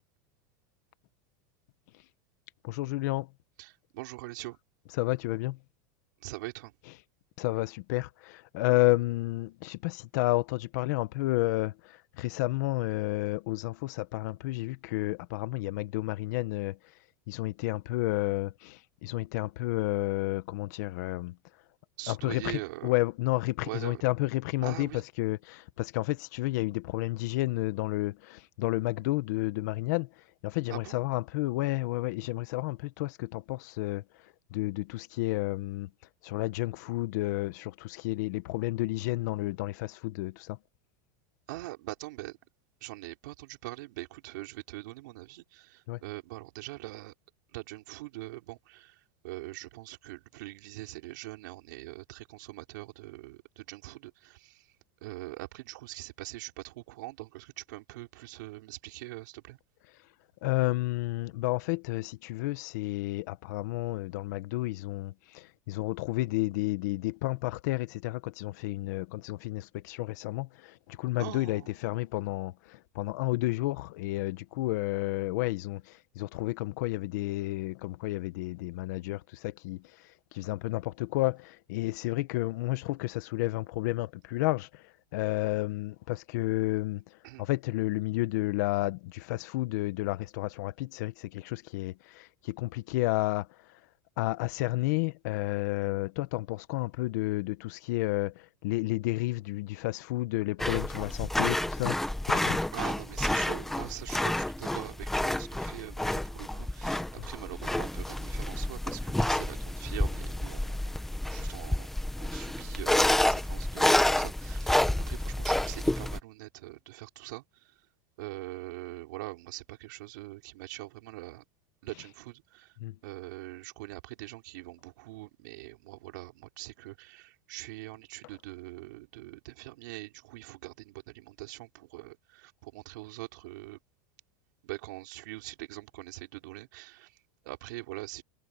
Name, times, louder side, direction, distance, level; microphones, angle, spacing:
voice 1, 2.6-3.3 5.0-5.6 7.4-16.9 17.3-21.4 22.1-35.9 36.2-40.6 45.9-46.0 60.4-93.8 94.2-102.6 122.8-123.0, left 19 dB, 60° left, 1.2 m, -31 dB
voice 2, 3.6-4.6 6.2-6.7 22.0-23.0 23.6-24.0 24.6-25.1 30.7-31.0 41.5-42.4 42.8-47.1 47.5-59.6 71.2-71.7 87.2-87.4 102.7-110.9 111.3-111.9 112.2-117.8 118.2-121.4 121.8-133.8 134.6-138.2, right 20 dB, 65° right, 3.8 m, -43 dB
sound 1, 100.6-116.2, left 1 dB, 5° left, 1.1 m, -29 dB
supercardioid pair, 165°, 11 cm